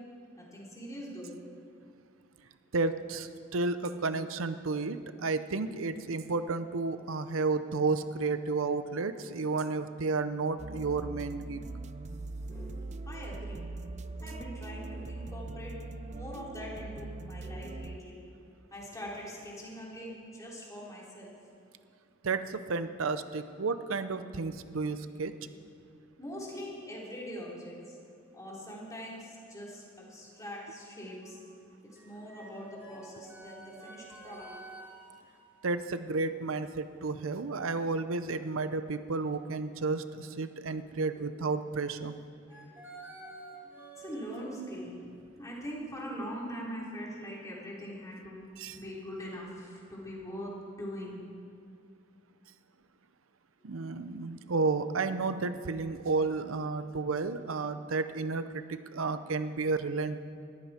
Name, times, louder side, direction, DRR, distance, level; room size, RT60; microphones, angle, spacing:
voice 1, 0.4-1.3 12.4-12.7 13.1-13.6 14.2-15.7 16.1-18.2 18.7-21.3 26.2-27.8 28.3-31.4 32.0-34.5 44.0-48.4 48.8-51.2, equal, 15° left, -4 dB, 3.7 m, -42 dB
voice 2, 2.7-11.6 22.2-25.3 35.6-42.1 48.6-48.8 53.6-60.2, right 3 dB, 80° right, 11 dB, 0.7 m, -32 dB
sound 1, 10.6-18.0, right 3 dB, 35° right, 0.5 m, -41 dB
sound 2, 31.2-35.4 42.5-44.6 45.7-45.8 46.1-46.3 46.7-46.8 48.8-48.9 49.2-49.4, right 2 dB, 10° right, 2.8 m, -50 dB
20.0 x 15.0 x 4.4 m, 2.4 s
head